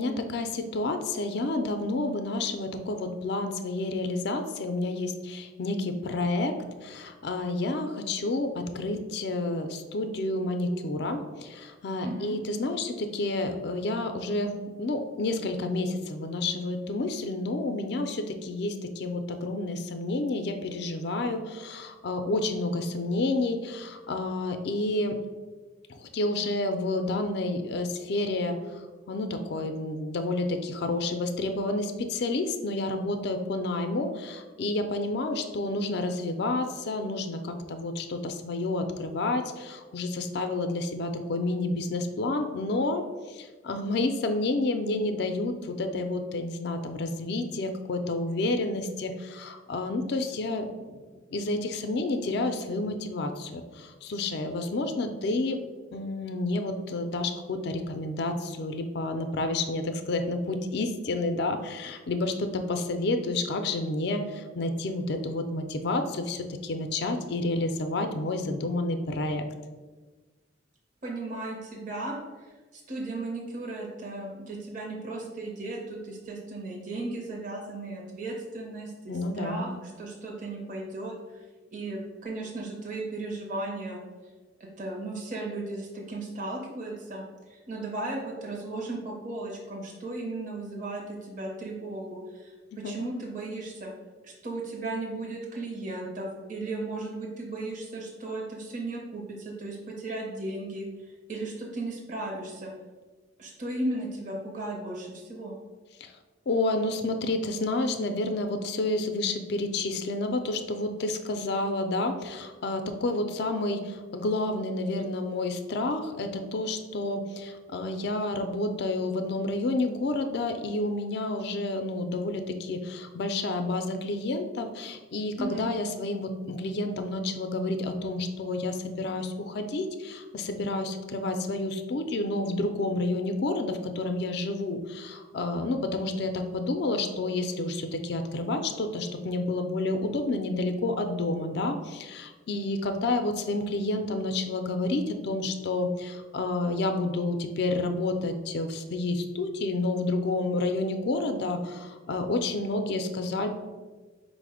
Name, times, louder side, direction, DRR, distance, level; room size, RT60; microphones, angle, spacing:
voice 1, 0.0-25.2 25.9-28.8 29.1-43.0 43.3-51.0 51.3-55.6 55.9-69.4 79.1-79.6 92.8-93.0 106.0-106.1 106.5-153.5, left 2 dB, 60° left, 7 dB, 0.4 m, -30 dB
voice 2, 12.0-12.4 71.0-81.4 81.7-84.0 84.6-92.5 92.8-93.9 94.2-100.9 101.3-102.7 103.4-105.6 125.4-125.7, right 2 dB, 45° right, -2 dB, 0.7 m, -36 dB
4.9 x 2.1 x 4.7 m, 1.3 s
head